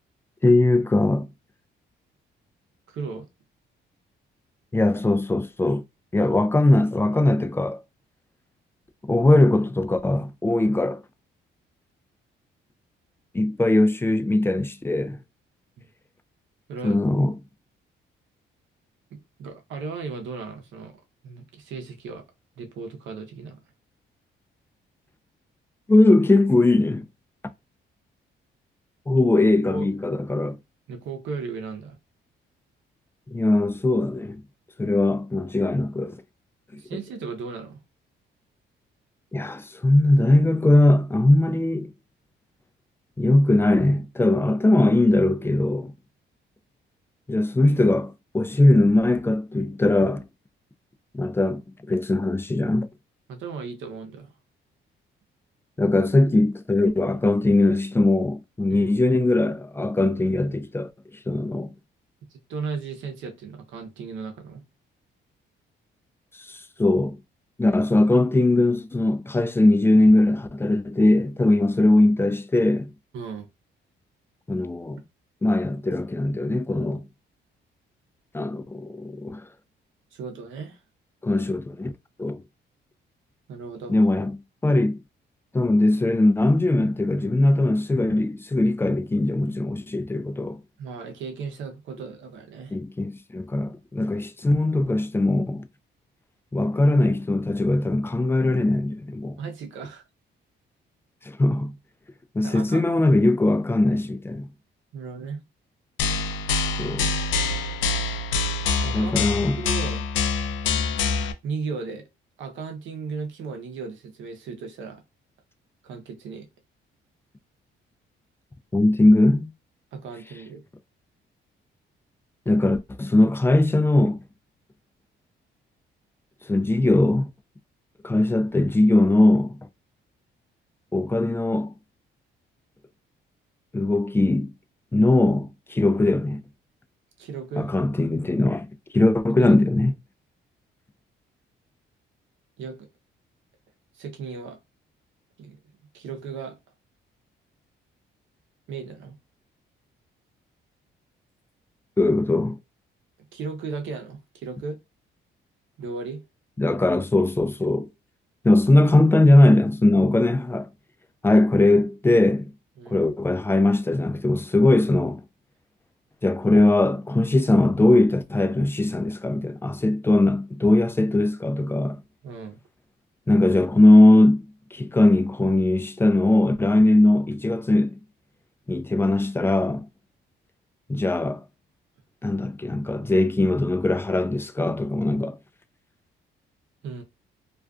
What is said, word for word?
ていうか、黒。いや、そうそうそう。いや、わかんない、わかんないっていうか、覚えることとか多いから、いっぱい予習みたいにして、そそれは、の、があれは今どうなのその、なんだっけ、成績は、レポートカード的な。うん、結構いいね。ほぼ A か こ B かだから。う、で、高校より上なんだ。いやー、そうだね。それは間違いなく。先生とかどうなの？いやー、そんな大学はあんまり良くないね。多分頭はいいんだろうけど、じゃあその人が教えるのうまいかって言ったら、また別の話じゃん。頭はいいと思うんだ。だからさっき言った、例えばアカウンティングの人もうん。にじゅうねんぐらいアカウンティングやってきた人なの。ずっと同じ先生やってるの、アカウンティングの中の。そう。だからそのアカウンティングのその会社でにじゅうねんぐらい働いてて、多分今それを引退して、うん。この、まあやってるわけなんだよね。この、あの、仕事ね。この仕事をね。そうなるほど。でもやっぱり、多分で、それで何十年やってるか自分の頭にすぐ理、すぐ理解できんじゃん。もちろん教えてることをまあ、あれ経験したことだから経ね。験してるから。だから質問とかしても、わからない人の立場で多分考えられないんだよね、もマジか。う。説明もなんかよくわかんないし、みたいな。なるほどね。そう。アだから、カウンティングをに行で、アカウンティングの規模をに行で説明するとしたら、簡潔に、ポンティングアカウンティング。だから、その会社の、その事業、会社だったり事業のお金の動きの記録だよね。記録。アカウンティングっていうのは記録なんだよね。よく、責任は、記録がメインなの？どういうこと記録だけなの？記録で終わり？だからそうそうそう。でもそんな簡単じゃないじゃん。そんなお金は、はい、これ売って、うん。これお金入りましたじゃなくても、すごいその、じゃあこれは、この資産はどういったタイプの資産ですかみたいな。アセットはな、どういうアセットですかとか、うん。なんかじゃあこの期間に購入したのを来年のいちがつに手放したら、じゃあ、なんだっけ、なんか税金はどのくらい払うんですかとかもなんか、うん。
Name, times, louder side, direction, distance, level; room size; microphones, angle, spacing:
voice 1, 0.4-1.3 4.7-5.8 6.1-7.8 9.1-11.0 13.3-15.2 16.8-17.3 25.9-27.0 29.1-30.6 33.3-34.4 34.8-36.2 39.3-41.9 43.2-45.9 47.3-50.3 51.1-51.6 51.9-52.9 55.8-60.9 61.3-61.7 66.4-67.2 67.6-72.9 74.5-75.0 75.4-77.0 78.3-79.4 81.2-81.9 82.2-82.4 83.9-84.4 84.6-85.0 85.5-90.6 92.7-95.6 96.5-99.4 101.2-101.7 102.3-104.5 106.8-107.1 108.9-109.6 118.7-119.5 122.5-124.2 126.4-127.3 128.0-129.5 130.9-131.7 133.7-134.5 134.9-136.4 137.6-138.7 138.9-139.9 152.0-152.6 156.6-157.9 158.4-160.7 161.2-162.5 162.9-165.2 166.2-172.0 173.3-174.4 174.7-178.0 178.7-179.8 180.9-181.4 182.2-185.4, left 2 dB, 10° left, 0.3 m, -20 dB
voice 2, 2.9-3.3 16.7-17.0 19.1-22.2 22.6-23.6 29.7-29.9 30.9-32.0 36.7-37.8 53.3-54.3 58.7-58.9 62.3-64.6 73.1-73.5 80.1-80.8 83.5-84.0 90.8-92.7 99.4-100.0 102.4-102.8 104.9-105.4 108.8-110.1 111.4-112.0 112.4-115.0 115.8-116.5 119.9-120.6 137.2-137.7 139.4-139.5 142.6-142.9 143.9-144.6 145.4-145.6 145.9-146.6 148.7-149.1 153.3-154.8 155.8-156.2 162.8-163.1 172.2-172.6 186.8-187.0, right 5 dB, 75° right, 0.7 m, -35 dB
sound 1, 106.0-111.3, left 4 dB, 75° left, 0.4 m, -25 dB
2.4 x 2.3 x 2.4 m
cardioid pair, 90°, 20 cm